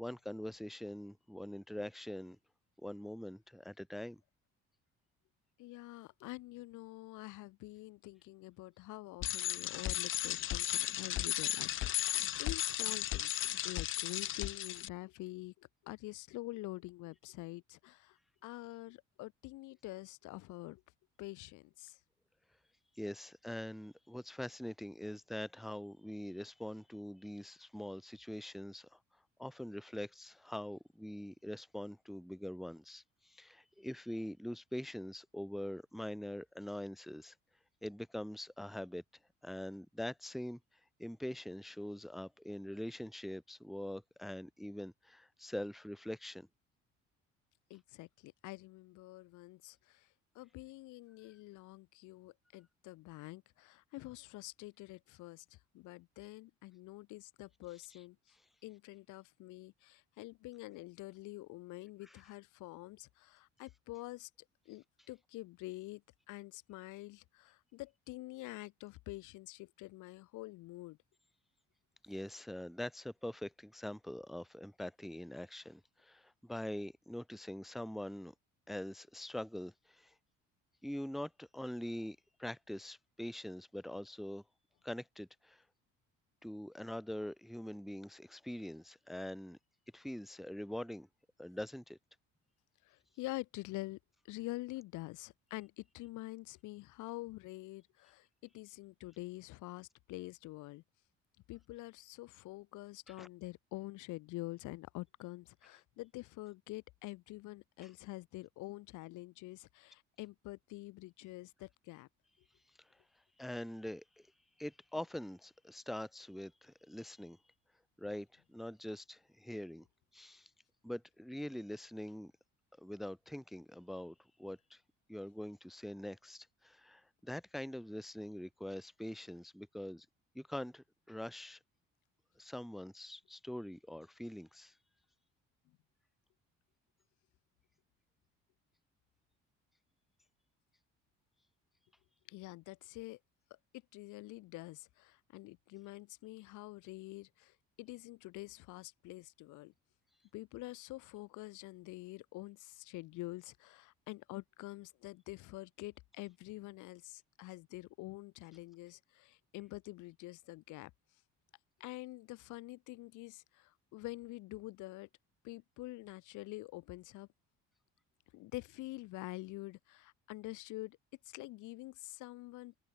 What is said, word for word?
one conversation, one interaction, one moment at a time. Yeah, and you know, I have been thinking about how often we overlook those things in everyday life. Even small things like waiting in traffic or a slow loading websites are a teeny test of our patience. Yes, and what's fascinating is that how we respond to these small situations often reflects how we respond to bigger ones. If we lose patience over minor annoyances, it becomes a habit, and that same impatience shows up in relationships, work, and even self reflection. Exactly. I remember once uh, being in a long queue at the bank. I was frustrated at first, but then I noticed the person in front of me helping an elderly woman with her forms. I paused, n- took a breath, and smiled. The teeny act of patience shifted my whole mood. Yes, uh, that's a perfect example of empathy in action. By noticing someone else struggle, you not only practice patience but also connected to another human being's experience, and it feels uh, rewarding, uh, doesn't it? Yeah, it rel- really does. And it reminds me how rare it is in today's fast paced world. People are so focused on their own schedules and outcomes that they forget everyone else has their own challenges. Empathy bridges that gap. And uh, it often s- starts with listening, right? Not just hearing, but really listening uh, without thinking about what you're going to say next. That kind of listening requires patience because you can't rush someone's story or feelings. Yeah, that's a uh, it really does. And it reminds me how rare it is in today's fast paced world. People are so focused on their own schedules and outcomes that they forget everyone else has their own challenges. Empathy bridges the gap. And the funny thing is, when we do that, people naturally opens up. They feel valued, understood. It's like giving someone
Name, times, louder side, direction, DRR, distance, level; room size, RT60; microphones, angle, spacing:
voice 1, 0.0-2.4 2.8-4.2 10.8-10.9 23.0-29.0 29.4-37.4 37.8-39.0 39.4-40.6 41.0-46.5 57.9-58.0 58.3-58.4 62.0-62.2 72.0-78.3 78.7-80.1 80.8-84.4 84.8-85.6 86.4-89.6 89.9-91.1 91.4-92.0 103.1-103.3 107.8-107.9 112.8-113.0 113.4-114.3 114.6-117.4 118.0-119.9 120.1-120.5 120.8-122.3 122.8-124.8 125.1-130.1 130.3-131.6 132.4-134.8, left 1 dB, ahead, 0.7 m, -44 dB
voice 2, 5.6-20.8 21.2-22.0 47.7-50.1 50.3-58.2 58.6-64.3 64.7-66.0 66.3-71.0 92.8-94.0 94.2-100.8 101.5-112.1 142.3-143.2 143.9-149.7 150.3-160.9 161.8-165.1 165.4-167.3 168.3-171.0 171.2-172.8, left 19 dB, 70° left, 1.2 m, -47 dB
Bicycle, 9.2-14.9, left 14 dB, 40° left, 0.4 m, -35 dB
open air
hypercardioid pair, 65°, 31 cm